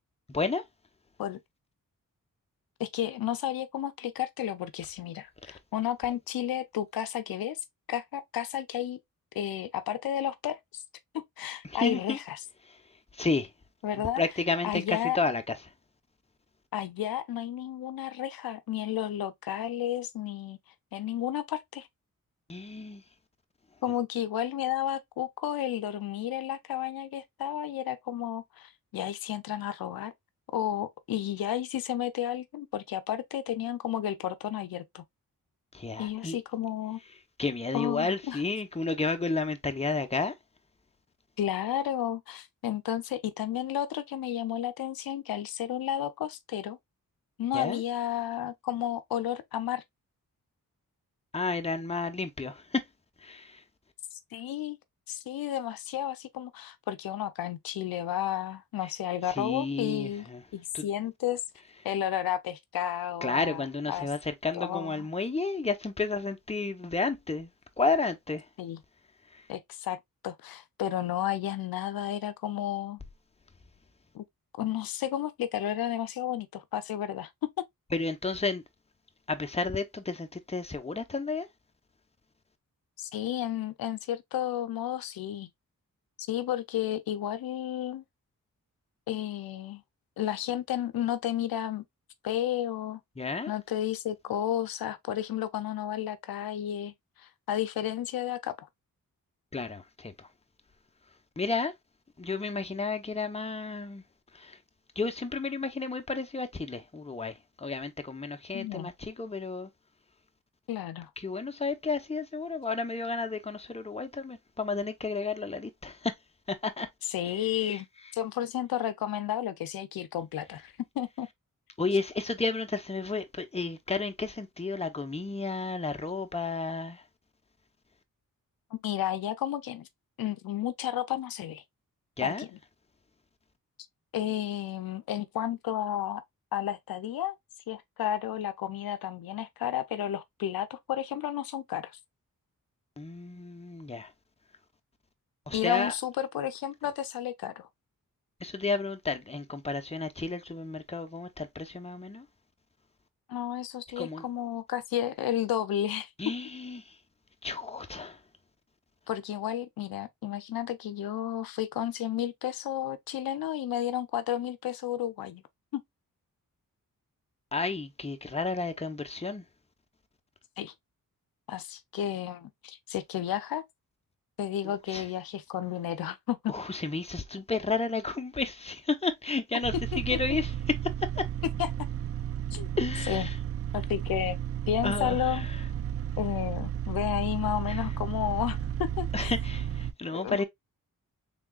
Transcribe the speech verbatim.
¿Buena? Por- es que no sabría cómo explicártelo porque si mira, uno acá en Chile, tu casa que ves, casa, casa que hay, eh, aparte de los perros, hay rejas, Sí, ¿verdad? prácticamente en casi Allá, toda la casa. allá no hay ninguna reja, ni en los locales, ni en ninguna parte. Como que igual me daba cuco el dormir en la cabaña que estaba y era como, ya y si entran a robar, o y ya y si se mete alguien, porque aparte tenían como que el portón abierto. Ya, Y yo y así como, qué miedo oh, igual, sí, que uno que va con la mentalidad de acá. claro. Entonces, y también lo otro que me llamó la atención, que al ser un lado costero, no ¿Ya? había como olor a mar. Ah, eran más limpios. Sí, sí, demasiado, así como, porque uno acá en Chile va, no sé, al Garrobo Sí, y, y tú- sientes el olor a pescado, claro, a, cuando uno a, se va s- acercando como al oh, muelle, ya se empieza a sentir de antes, cuadrante. sí, exacto, pero no había nada, era como, no sé cómo explicarlo, era demasiado bonito, para ser verdad. Pero entonces, a pesar de esto, ¿te sentiste segura estando allá? Sí, en, en cierto modo sí, sí, porque igual eh, la gente no te mira feo, ¿Ya? no te dice cosas, por ejemplo, cuando uno va en la calle, a diferencia de acá, po. Claro, sí, po. Mira, yo me imaginaba que era más... Yo siempre me lo imaginé muy parecido a Chile, Uruguay. Obviamente con menos gente, Mm, más chico, pero claro. qué bueno saber que así de seguro. Ahora me dio ganas de conocer Uruguay también. Vamos a tener que agregarlo a la lista. Sí, cien por ciento recomendable, lo que sí hay que ir con plata. Oye, es- eso te iba a preguntar, se me fue. Pues, eh, Caro, ¿en qué sentido? ¿La comida, la ropa? Mira, ya como que mm, mucha ropa no se ve, ¿Ya? partiendo. Em, en cuanto a, a la estadía, sí es caro, la comida también es cara, pero los platos, por ejemplo, no son caros. Mm, ya. O Ir a un sea, súper, por ejemplo, te sale caro. eso te iba a preguntar, en comparación a Chile, el supermercado, ¿cómo está el precio más o menos? No, eso Es sí es como un... como casi e- el doble. Chuta. Porque igual, mira, imagínate que yo fui con cien mil pesos chilenos y me dieron cuatro mil pesos uruguayos. Ay, qué, qué rara la de conversión. Sí, así que si es que viajas, te digo que viajes con dinero. Uh, se me hizo súper rara la conversión. Ya no sé si quiero ir. Sí, así que Ah. piénsalo, eh, ve ahí más o menos cómo, No, parece.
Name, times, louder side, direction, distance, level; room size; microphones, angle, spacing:
voice 1, 0.3-0.6 11.6-12.2 12.6-12.8 13.1-13.5 13.9-15.6 22.5-23.0 35.7-36.4 37.4-40.4 47.5-47.8 51.3-52.8 53.2-53.6 58.8-58.9 59.3-60.4 60.7-60.9 63.2-67.5 67.8-68.5 69.3-69.5 77.9-78.6 79.3-81.5 93.2-93.5 99.5-100.3 101.4-101.7 102.2-104.0 104.3-104.6 105.0-109.7 111.2-116.2 116.5-116.9 117.2-117.8 121.8-127.0 132.2-132.4 143.0-144.1 145.5-145.9 148.4-152.3 154.0-154.3 156.2-157.0 157.4-158.2 167.5-169.4 174.9-175.1 176.5-180.5 181.0-181.3 182.8-183.4 184.8-185.6 187.6-187.9 189.1-190.4, left 3 dB, 20° left, 0.8 m, -32 dB
voice 2, 2.8-7.6 7.9-9.0 9.3-10.8 11.1-12.4 13.8-14.2 14.6-15.2 16.7-20.6 20.9-21.9 23.8-30.1 30.5-35.0 36.0-37.0 37.7-38.4 41.4-46.8 47.4-49.8 54.1-54.8 55.1-60.3 60.5-61.4 61.8-64.1 64.5-65.1 68.6-68.8 69.5-73.0 74.1-74.2 74.6-77.6 83.0-85.5 86.2-88.0 89.1-89.8 90.2-91.8 92.2-93.0 93.5-98.7 108.5-108.9 110.7-111.1 117.1-117.9 118.1-121.3 128.7-129.9 130.2-131.6 132.2-132.5 134.1-136.2 136.5-137.4 137.7-142.0 145.5-147.7 153.3-156.1 159.1-165.4 165.7-165.8 170.6-170.7 171.5-173.6 174.4-176.5 179.9-180.0 181.6-181.7 182.5-182.7 183.1-183.3 183.7-184.4 184.7-185.5 186.2-189.3 190.1-190.4, left 11 dB, 85° left, 0.5 m, -32 dB
sound 1, 179.6-189.9, right 10 dB, 45° right, 0.4 m, -33 dB
3.6 x 3.5 x 2.3 m
cardioid pair, 55°, 34 cm